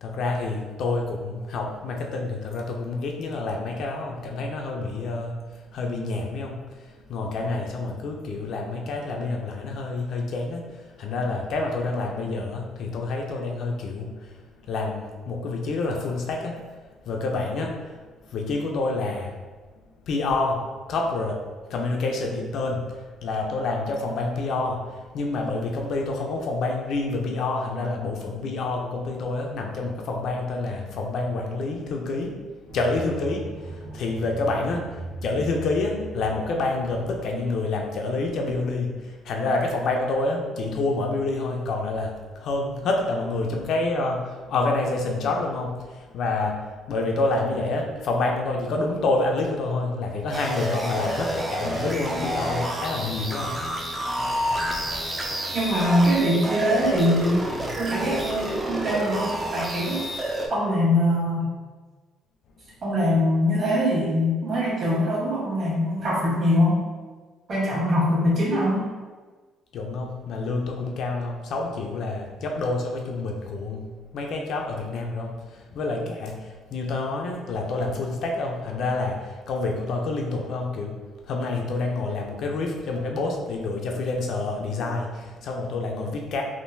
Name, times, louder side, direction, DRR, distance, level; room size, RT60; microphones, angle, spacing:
voice 1, 0.0-5.3 5.7-6.6 7.1-10.6 11.0-14.4 14.7-16.6 17.1-17.8 18.3-19.3 20.1-20.6 20.9-21.4 21.7-22.8 23.2-32.3 32.7-46.6 46.9-53.6 54.0-54.1 69.7-73.8 74.1-86.4, left 3 dB, 55° left, 1 dB, 0.4 m, -28 dB
Chapel Wind, 32.7-37.7, right 2 dB, 75° right, 1.2 m, -39 dB
sound 1, 50.3-60.5, equal, 15° right, 0.4 m, -29 dB
voice 2, 55.5-57.4 57.8-60.0 60.5-61.5 62.8-66.8 67.5-68.9, left 1 dB, 40° right, -6 dB, 1.3 m, -22 dB
3.6 x 2.5 x 2.6 m, 1.3 s
cardioid pair, 160°, 0 cm